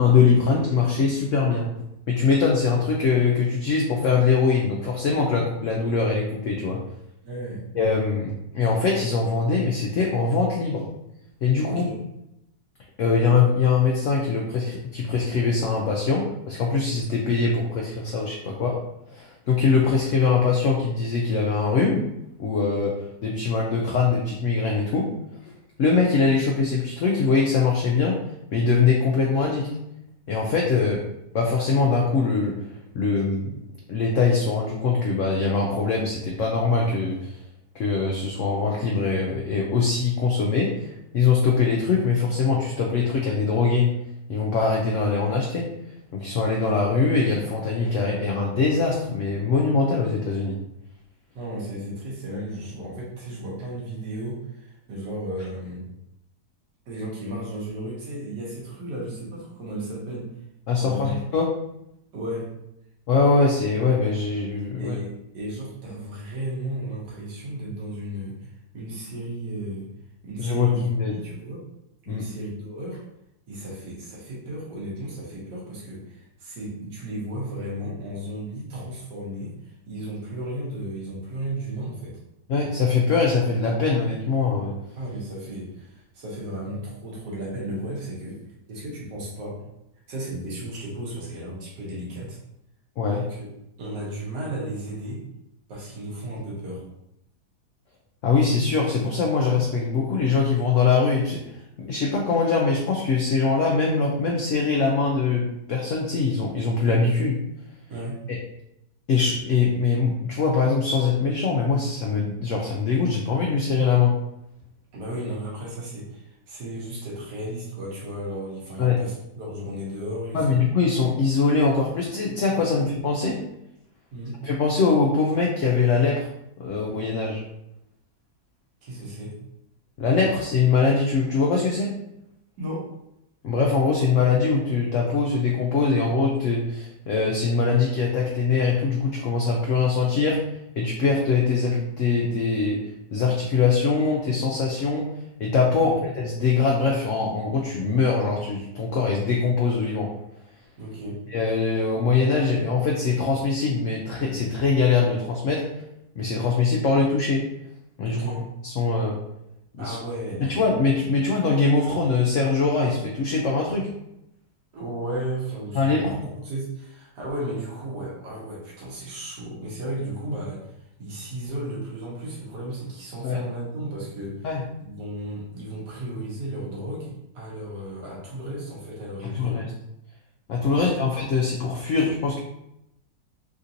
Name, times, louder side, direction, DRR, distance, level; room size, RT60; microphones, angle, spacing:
voice 1, 0.0-1.7 2.1-6.8 7.7-10.8 11.4-11.8 13.0-18.8 19.1-22.0 22.4-22.9 23.2-25.1 25.8-28.2 28.5-29.7 30.3-31.0 31.3-32.6 32.9-33.5 33.9-37.3 37.7-40.9 41.1-43.9 44.3-45.7 46.1-50.5 60.7-61.5 63.1-65.0 70.4-71.2 72.1-72.2 82.5-84.8 93.0-93.2 98.2-101.4 101.8-107.4 108.3-108.4 109.1-114.1 118.8-119.0 120.3-123.4 124.4-126.3 126.6-127.4 130.0-131.9 133.4-140.4 140.8-142.8 143.1-145.1 145.4-150.1 151.3-155.6 156.2-157.4 158.0-158.2 158.6-159.2 159.8-159.9 160.5-163.9 165.8-166.1 173.2-173.4 174.4-174.6 179.2-179.7 180.5-182.4, left 4 dB, 75° left, -1 dB, 0.7 m, -22 dB
voice 2, 7.2-7.6 11.6-12.0 51.3-55.9 56.9-60.3 60.8-61.2 62.1-62.5 64.8-69.9 70.2-71.6 72.0-73.0 73.5-82.2 85.0-88.4 88.7-89.6 90.1-92.4 93.3-93.5 93.8-95.2 95.7-96.9 107.9-108.2 114.9-120.6 122.7-122.8 124.1-124.4 128.8-129.4 132.6-132.9 145.7-146.0 150.8-151.2 158.1-158.4 159.8-160.6 164.7-170.7 171.0-174.5 174.8-179.6 180.7-181.1, right 1 dB, 80° right, -5 dB, 1.6 m, -34 dB
3.6 x 2.7 x 2.5 m, 0.83 s
omnidirectional pair, 1.8 m